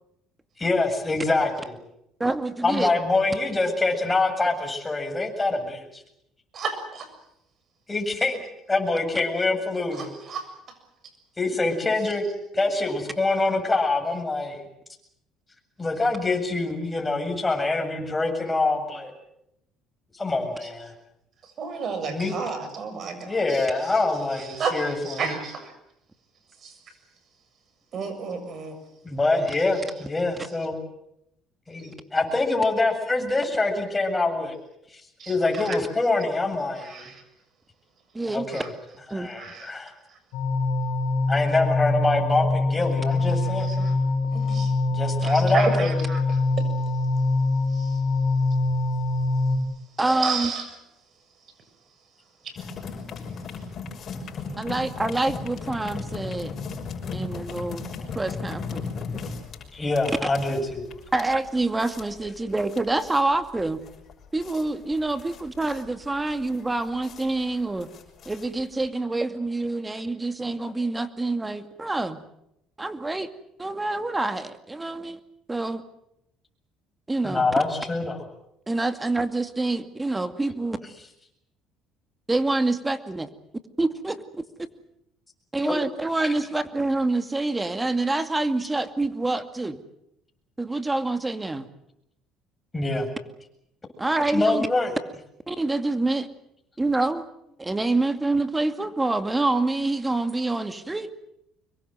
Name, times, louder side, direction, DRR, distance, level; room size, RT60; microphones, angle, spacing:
voice 1, 0.6-1.7 2.6-6.0 7.9-8.4 8.7-10.1 11.4-12.2 12.5-14.6 15.8-19.1 20.2-20.9 22.1-22.4 23.2-25.2 29.0-30.8 31.7-34.6 34.9-35.0 35.3-37.0 38.3-38.7 39.1-39.9 41.3-43.7 44.9-45.9 59.7-60.8 77.2-78.2 85.6-85.7 86.2-86.3 92.7-93.1 94.3-94.9, left 2 dB, 20° left, 4 dB, 7.7 m, -25 dB
voice 2, 2.2-2.9 38.1-38.5 39.1-39.3 50.0-50.5 54.6-56.5 57.1-57.8 58.1-58.8 61.1-63.8 64.3-67.9 68.3-72.2 72.8-73.3 73.6-75.2 75.5-75.8 77.1-77.5 78.7-80.8 82.3-83.3 83.8-84.4 85.5-89.8 90.6-91.7 94.0-94.7 95.5-96.3 96.8-97.2 97.6-101.1, right 2 dB, 15° right, 9 dB, 2.3 m, -26 dB
voice 3, 6.5-7.1 9.9-10.5 21.6-23.7 24.5-25.7 26.6-26.7 27.9-28.8 35.2-35.3 35.7-35.8 36.8-37.2 38.5-38.7 39.4-39.7 43.8-43.9 44.3-44.7 45.2-46.2 47.7-48.0 50.2-50.6, right 5 dB, 50° right, 10 dB, 7.0 m, -31 dB
sound 1, 40.3-49.6, left 2 dB, 75° left, 3.4 m, -24 dB
sound 2, 52.6-68.9, left 4 dB, 50° left, 5.9 m, -37 dB
25.5 x 22.5 x 7.9 m, 0.80 s
supercardioid pair, 75°, 0 cm